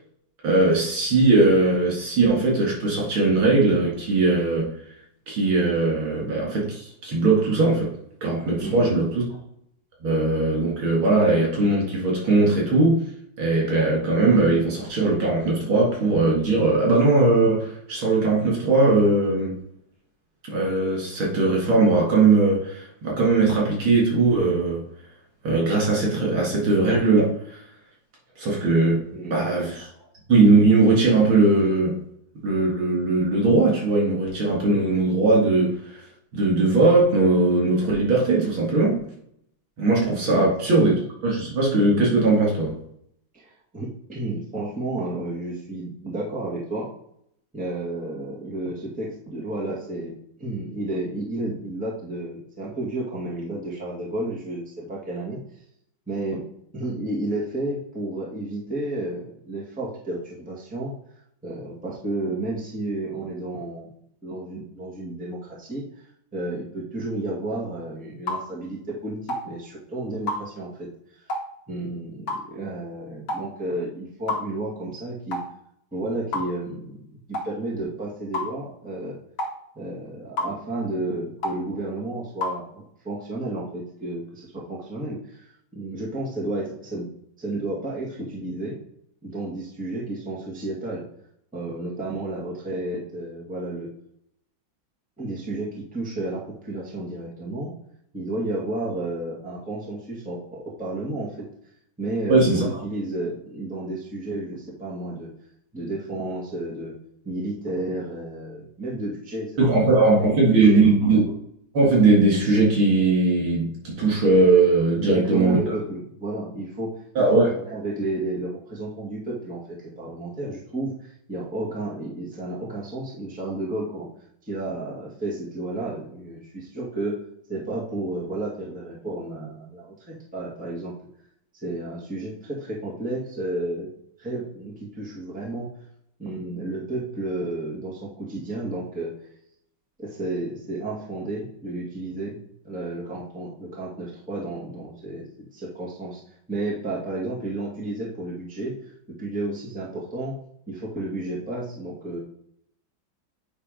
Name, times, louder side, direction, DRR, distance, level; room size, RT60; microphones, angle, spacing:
voice 1, 0.4-4.7 5.3-7.9 8.2-9.3 10.0-13.0 13.4-19.5 20.5-24.8 25.4-27.6 28.4-29.0 29.3-29.9 30.3-32.0 32.4-36.0 36.3-39.0 39.8-42.8 102.3-102.7 109.6-111.2 111.7-115.7 117.1-117.5, right 3 dB, 85° right, -3 dB, 3.2 m, -19 dB
voice 2, 8.6-8.9 29.1-29.5 40.2-40.5 43.3-46.9 47.5-50.1 50.4-55.4 56.1-56.4 56.7-60.9 61.4-63.9 64.2-65.8 66.3-70.9 71.2-71.3 71.7-75.4 75.9-77.0 77.3-79.2 79.7-87.1 87.4-88.8 89.2-91.0 91.5-93.9 95.2-97.7 98.1-101.5 102.0-105.3 105.7-106.9 107.2-110.8 114.9-116.9 117.2-124.1 124.4-127.2 127.5-131.0 131.6-133.9 134.2-135.7 136.2-139.1 140.0-142.4 142.6-145.3 145.5-146.2 146.5-148.8 149.1-150.4 150.7-152.2, right 2 dB, 5° right, -4 dB, 1.5 m, -32 dB
sound 1, 68.3-68.5 69.3-69.5 70.3-70.5 71.3-71.5 72.3-72.5 73.3-73.5 74.3-74.5 75.3-75.5 76.3-76.5 77.3-77.5 78.3-78.5 79.4-79.6 80.4-80.6 81.4-81.6 82.4-82.6, left 2 dB, 75° left, 2.0 m, -28 dB
8.5 x 3.3 x 5.1 m, 0.71 s
omnidirectional pair, 2.2 m